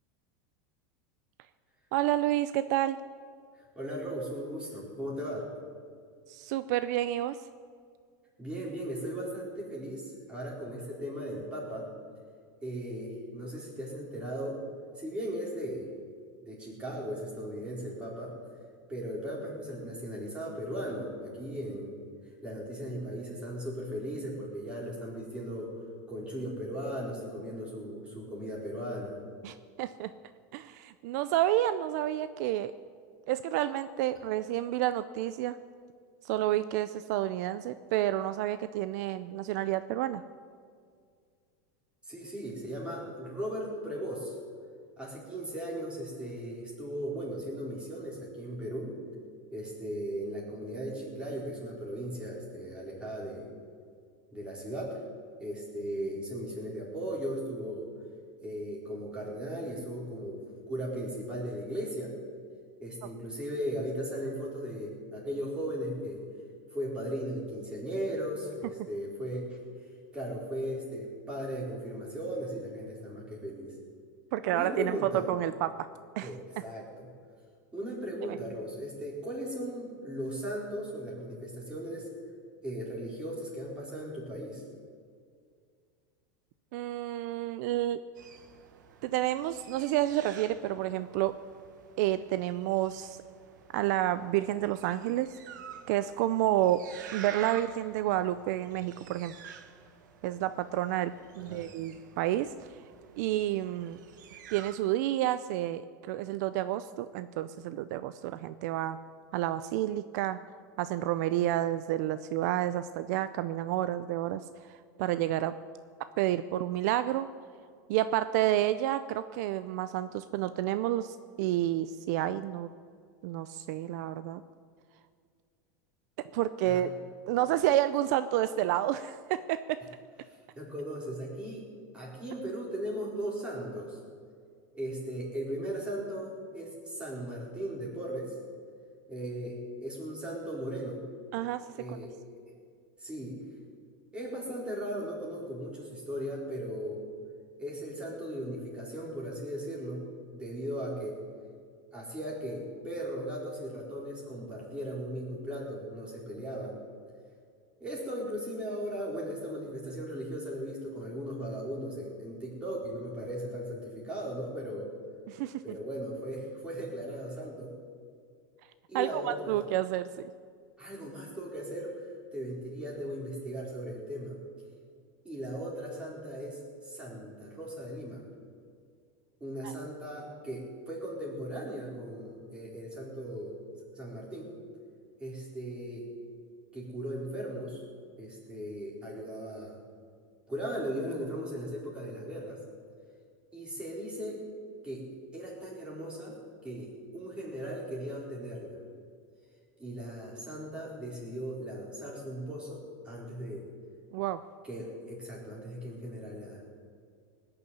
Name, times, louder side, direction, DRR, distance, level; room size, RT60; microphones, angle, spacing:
voice 1, 1.9-3.0 6.3-7.4 29.4-30.1 30.5-32.7 33.3-35.6 36.2-40.2 74.3-75.9 76.2-76.3 78.2-78.4 86.7-88.0 89.0-91.4 92.0-93.2 93.7-95.3 95.9-96.8 97.1-99.3 100.2-102.5 103.2-104.0 104.5-109.0 109.3-110.4 110.8-114.4 114.7-115.5 116.2-117.3 117.9-122.7 123.2-124.4 126.2-126.9 127.3-129.8 141.3-142.0 165.3-165.6 168.9-170.1 179.6-179.7 204.1-204.4, right 13 dB, 65° right, 13 dB, 0.5 m, -30 dB
voice 2, 3.8-5.5 8.4-11.9 12.6-14.6 15.0-15.9 16.4-18.3 18.9-22.0 22.4-25.7 26.1-29.2 42.0-44.3 45.0-48.9 49.5-53.5 54.3-55.0 55.4-57.9 58.4-60.4 60.7-62.1 62.8-66.2 66.7-69.6 70.1-73.7 74.5-75.3 76.2-76.9 77.7-82.1 82.6-84.6 101.4-101.7 126.6-126.9 130.5-131.6 131.9-134.0 134.7-138.3 139.1-141.0 141.7-142.1 143.0-143.3 144.1-147.0 147.6-150.0 150.3-151.2 151.9-156.8 157.8-164.9 165.6-167.7 168.9-169.6 170.8-174.4 175.2-178.2 179.4-183.6 183.9-184.5 185.2-186.0 186.7-187.8 188.2-189.8 190.5-192.6 193.5-194.4 194.8-195.0 195.3-196.4 196.6-198.8 199.8-203.7 204.6-206.6, equal, 10° right, -4 dB, 4.5 m, -37 dB
sound 1, 88.1-104.7, right 8 dB, 90° right, 1.4 m, -50 dB
19.0 x 6.9 x 9.4 m, 2.1 s
supercardioid pair, 140°, 10 cm